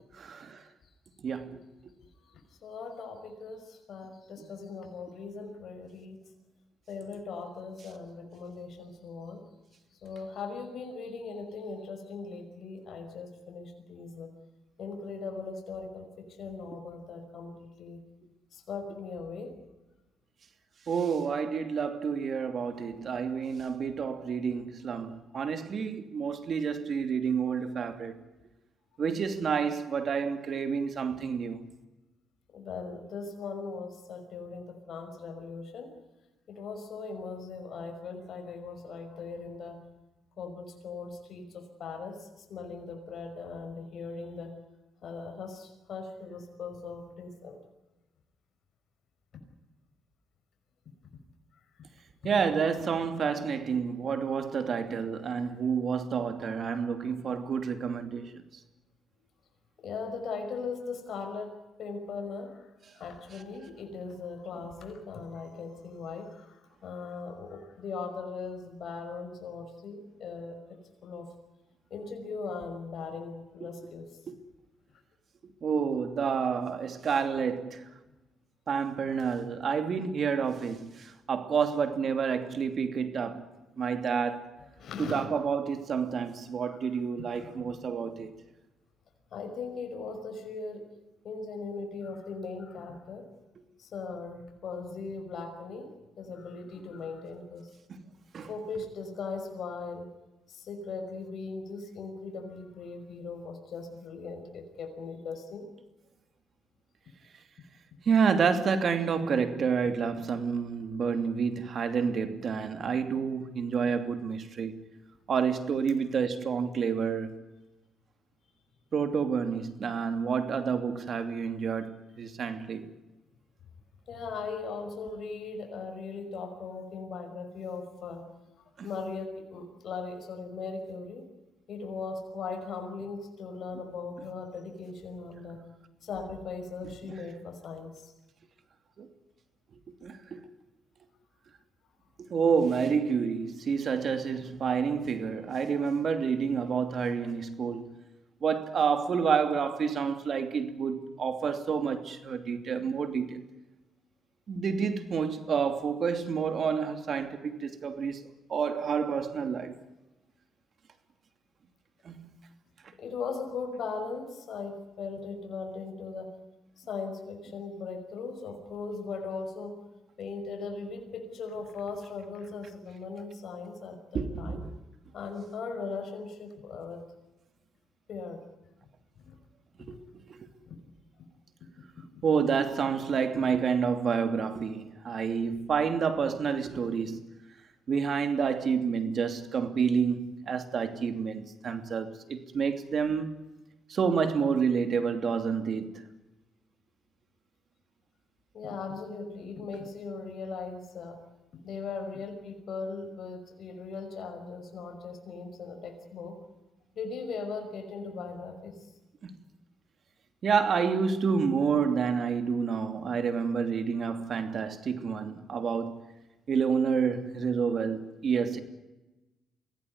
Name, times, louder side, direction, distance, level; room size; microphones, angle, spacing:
voice 1, 0.2-0.7 1.2-1.6 4.4-4.5 20.9-28.2 29.0-31.6 52.2-58.4 73.6-73.7 74.3-74.4 75.6-77.9 78.7-83.5 83.8-84.5 85.0-88.3 97.9-98.1 98.3-98.5 108.0-114.8 115.3-117.4 118.9-122.9 128.8-128.9 136.8-137.3 139.0-139.1 140.0-140.4 142.2-147.9 148.4-153.4 154.5-158.2 158.5-159.8 162.0-162.4 174.1-174.7 179.8-180.0 180.3-180.5 182.2-187.2 187.9-193.3 193.9-196.0 209.2-209.3 210.4-216.0 216.5-218.6, right 6 dB, 55° right, 2.8 m, -29 dB
voice 2, 2.6-6.2 6.9-9.4 10.0-14.3 14.8-16.1 16.4-18.0 18.5-19.5 32.5-35.9 36.5-39.8 40.4-44.5 45.0-47.6 59.8-62.7 62.9-70.6 71.0-71.3 71.9-74.1 84.8-85.3 87.2-87.5 89.3-90.9 91.2-93.3 93.8-95.9 96.2-97.7 98.5-100.1 100.5-105.7 124.1-128.2 128.8-131.2 131.7-135.6 136.0-138.1 163.0-166.3 166.8-169.7 170.2-174.6 175.1-177.0 178.1-178.4 179.2-179.4 179.9-180.0 180.7-180.8 198.5-201.2 201.6-206.4 207.0-208.9, left 4 dB, 65° left, 5.7 m, -39 dB
24.0 x 17.0 x 9.6 m
cardioid pair, 90°, 0 cm